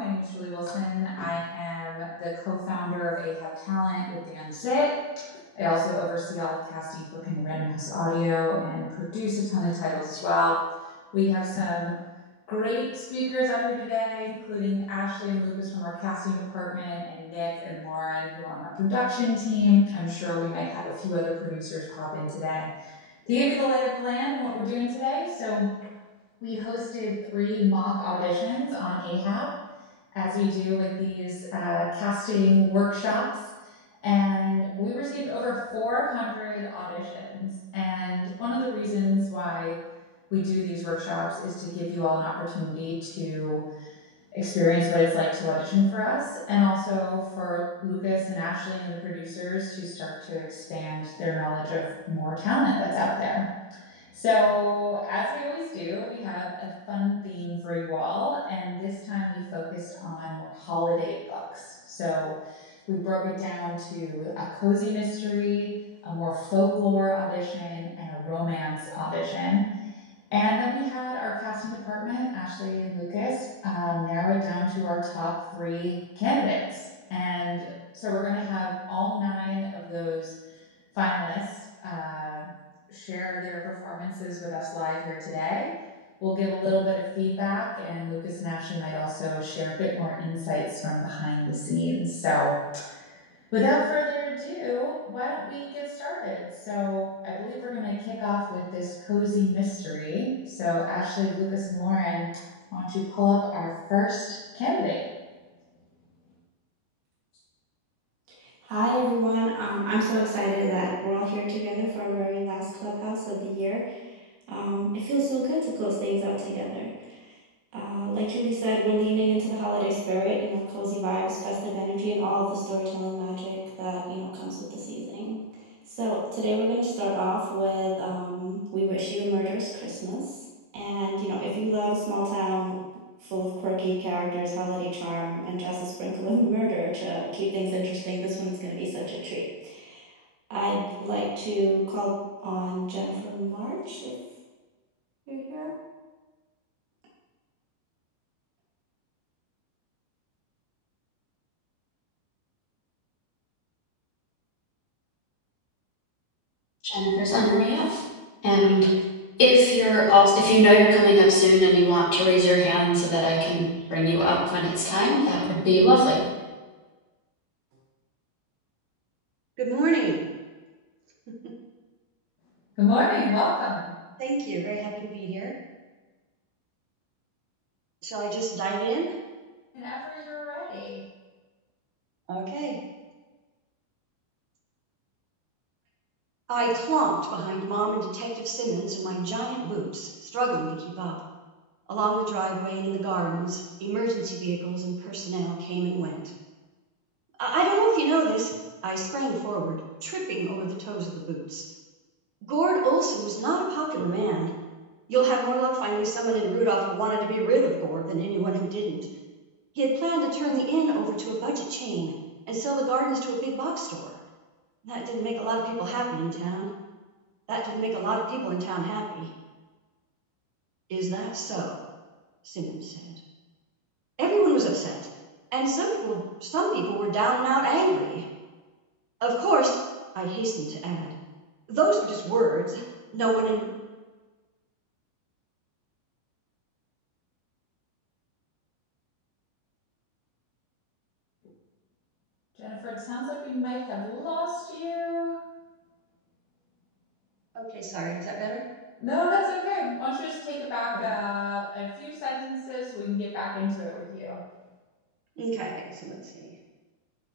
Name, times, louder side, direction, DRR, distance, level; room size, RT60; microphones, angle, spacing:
voice 1, 0.0-12.0 12.5-25.7 26.4-29.5 30.1-33.3 33.6-39.7 40.3-43.9 44.3-53.4 53.7-65.7 66.0-70.1 70.3-80.3 80.9-82.5 82.9-85.7 86.2-93.2 93.5-102.4 102.7-105.0 172.8-173.9 179.7-181.0 242.6-245.4 249.0-254.4, left 2 dB, 80° left, -9 dB, 5.0 m, -28 dB
voice 2, 108.4-114.2 114.5-117.4 117.7-130.4 130.7-132.8 133.2-140.1 140.5-142.1 142.4-144.1 145.3-145.8 164.2-164.4 165.1-165.4, right 1 dB, 85° right, -6 dB, 5.2 m, -28 dB
voice 3, 156.8-158.0 158.4-158.9 159.4-166.2, equal, 55° left, -7 dB, 6.1 m, -19 dB
voice 4, 169.6-170.2 173.3-173.4 174.2-175.5 178.0-179.1 182.3-182.8 186.5-191.2 191.9-196.2 197.4-198.5 198.8-201.6 202.4-204.5 205.1-209.1 209.8-212.1 212.5-214.1 214.8-216.7 217.5-219.3 220.9-221.7 222.4-223.1 224.2-225.0 225.5-228.3 229.2-229.8 230.1-231.1 231.7-232.9 233.1-233.6 247.6-248.6 250.9-251.0 255.4-256.5, right 3 dB, 65° right, -1 dB, 1.9 m, -27 dB
20.0 x 8.2 x 3.2 m, 1.3 s
omnidirectional pair, 5.9 m